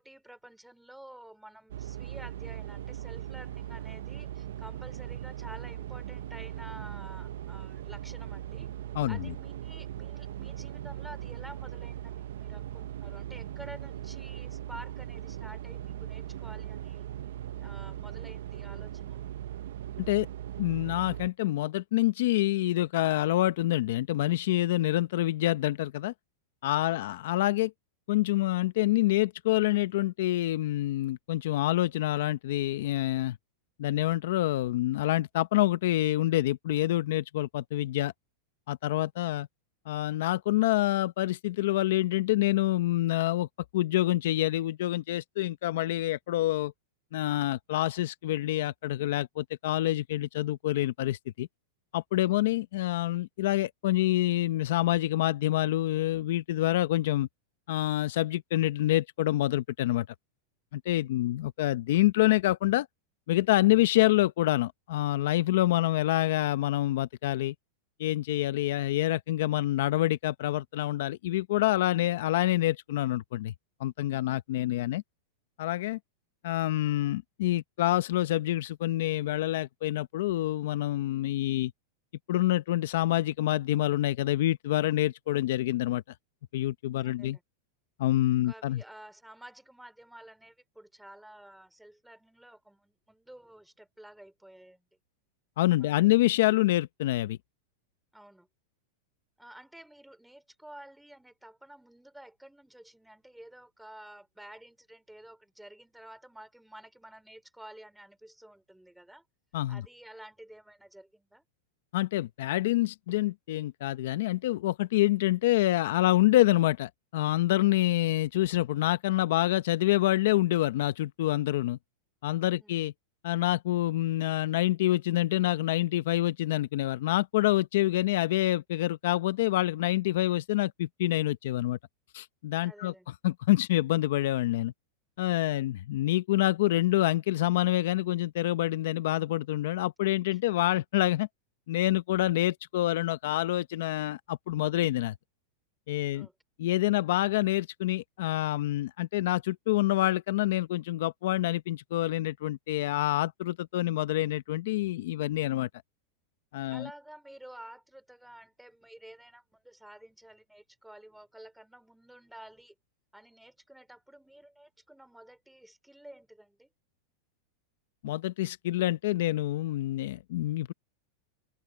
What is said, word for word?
పోటీ ప్రపంచంలో మనం స్వీయ అధ్యయనం అంటే సెల్ఫ్ లెర్నింగ్ అనేది కంపల్సరీగా చాలా ఇంపార్టెంట్ అయిన ఆహ్, లక్షణం అండి. అది అవునండి. మీ మీ మీ జీవితంలో అది ఎలా మొదలైందని మీరనుకుంటున్నారు? అంటే ఎక్కడ నుంచి స్పార్క్ అనేది స్టార్ట్ అయ్యి మీకు నేర్చుకోవాలి అని ఆహ్, మొదలైంది ఆలోచన? అంటే నాకంటే మొదటి నుంచి ఇదొక అలవాటుందండి. అంటే మనిషి ఏదో నిరంతర విద్యార్థి అంటారు కదా! ఆహ్, అలాగే కొంచెం అంటే అన్నీ నేర్చుకోవాలనేటువంటి హ్మ్, కొంచెం ఆలోచన అలాంటిది ఆహ్, దాన్నేమంటారు హ్మ్, అలాంటి తపన ఒకటి ఉండేది. ఎప్పుడు ఏదో ఒకటి నేర్చుకోవాలి కొత్త విద్య. ఆ తర్వాత ఆహ్, నాకున్న పరిస్థితుల వల్లేంటంటే నేను హ్మ్, ఆహ్, ఒక పక్క ఉద్యోగం చెయ్యాలి. ఉద్యోగం చేస్తూ ఇంకా మళ్ళీ ఎక్కడో ఆహ్, క్లాసెస్‌కి వెళ్ళి అక్కడికి లేకపోతే కాలేజీకెళ్ళి చదువుకోలేని పరిస్థితి. అప్పుడేమోని ఆహ్, ఇలాగే కొన్ని సామాజిక మాధ్యమాలు వీటి ద్వారా కొంచెం ఆహ్, సబ్జెక్ట్ అన్నిటిని నేర్చుకోవడం మొదలుపెట్టాననమాట. అంటే హ్మ్, ఒక దీంట్లోనే కాకుండా మిగతా అన్ని విషయాల్లో కూడాను. ఆహ్, లైఫ్‌లో మనం ఎలాగా మనం బతకాలి? ఏం చేయాలి? ఏ ఏ రకంగా మన నడవడిక, ప్రవర్తన ఉండాలి? ఇవి కూడా అలానే అలానే నేర్చుకున్నాననుకోండి. సొంతంగా నాకు నేనుగానే. అలాగే ఆహ్, హ్మ్, ఈ క్లాస్‌లో సబ్జెక్ట్స్ కొన్ని వెళ్ళలేకపోయినప్పుడు మనం ఈ ఇప్పుడున్నటువంటి సామాజిక మాధ్యమాలున్నాయి కదా! వీటి ద్వారా నేర్చుకోవడం జరిగిందనమాట. ఒక యూట్యూబర్ అండి. అదేలే. హ్మ్. ఇంకా తర అవి ఆహ్, సామాజిక మాధ్యమాలనేవి ఇప్పుడు చాలా సెల్ఫ్ లెర్నింగ్‌లో ఒక ముం ముందు స్టెప్ లాగా అయిపోయాయండి. అవునండి. అన్ని మనకి. విషయాలు నేర్పుతున్నాయవి. అవును. ఆ! అంటే మీరు నేర్చుకోవాలి అనే తపన ముందుగా ఎక్కడి నుంచొచ్చింది? అంటే ఏదో ఒక బ్యాడ్ ఇన్సిడెంట్ ఏదో ఒకటి జరిగిన తర్వాత మనకి మనకి మనం నేర్చుకోవాలి అని అనిపిస్తూ ఉంటుంది గదా! ఆహా! అది అలాంటిదేమైనా జరిగిందా? అంటే బ్యాడ్ ఇన్సిడెంట్ ఏం కాదు గానీ, అంటే ఒకటి ఏంటంటే అలా ఉండేదనమాట. ఆహ్, అందరిని చూసినప్పుడు నాకన్నా బాగా చదివే వాళ్ళే ఉండేవారు నా చుట్టూ అందరూను. అందరికి హ్మ్. ఆహ్, నాకు హ్మ్, ఆహ్, తొంభై వచ్చిందంటే నాకు తొంభై ఐదు వచ్చిందనుకునేవారు. నాకు కూడా వచ్చేవి గానీ అవే ఫిగర్ కాకపోతే వాళ్ళకి తొంభై ఐదు వస్తే నాకు యాభై తొమ్మిది వచ్చేవనమాట. దాంట్లో అదేలే. కొ కొంచెం ఇబ్బంది పడేవాడిని నేను. ఆహ్, నీకు నాకు రెండు అంకెలు సమానమే గానీ కొంచెం తిరగబడిందని బాధపడుతూ ఉండేవాడిని. అప్పుడేంటంటే వాళ్ళలాగా నేను కూడా నేర్చుకోవాలని ఒక ఆలోచన అప్పుడు మొదలైంది నాకు. ఏ ఓకే. ఏదైనా బాగా నేర్చుకుని ఆహ్, హ్మ్, అంటే నా చుట్టూ ఉన్న వాళ్ళకన్నా నేను కొంచెం గొప్పవాడిని అనిపించుకోవాలనేటువంటి ఆ ఆతృతతోని మొదలైనటువంటి ఇవన్నీ అనమాట. ఆ! అలాగా మీరు ఆతృతగా అంటే మీరేదైనా ముందు సాధించాలి, నేర్చుకోవాలి, ఒకళ్ళకన్నా ముందుండాలి అని నేర్చుకునేటప్పుడు మీరు నేర్చుకున్న మొదటి స్కిల్ ఏంటిదండి? మొదటి స్కిల్ అంటే నేను హ్మ్, నే ఇప్పుడు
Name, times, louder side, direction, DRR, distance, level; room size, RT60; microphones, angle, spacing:
voice 1, 0.0-8.7 9.1-17.1 17.6-19.2 26.9-27.2 52.2-52.5 87.0-87.4 88.4-94.8 95.8-96.1 98.1-98.5 99.4-109.2 109.7-111.4 122.6-122.8 132.6-133.1 135.5-135.6 140.3-140.6 146.1-146.3 156.7-162.7 163.1-166.7, right 1 dB, 5° right, 4.9 m, -51 dB
sound 1, 1.7-21.3, right 11 dB, 80° right, 0.8 m, -39 dB
voice 2, 8.9-9.3 20.0-20.3 20.6-26.1 26.6-27.7 28.1-33.4 33.8-38.1 38.7-39.5 39.9-43.5 43.7-46.7 47.1-51.5 51.9-57.3 57.7-60.1 60.7-62.9 63.3-67.5 68.0-73.5 73.8-75.0 75.6-76.0 76.4-81.7 82.3-86.0 86.5-87.4 88.0-88.8 95.6-97.4 109.5-109.8 111.9-121.8 122.2-122.9 123.2-131.8 132.1-132.9 133.2-134.7 135.2-141.3 141.7-145.1 145.9-146.3 146.6-155.7 156.5-156.9 168.0-170.7, left 15 dB, 70° left, 0.8 m, -27 dB
open air
supercardioid pair, 135°, 0 cm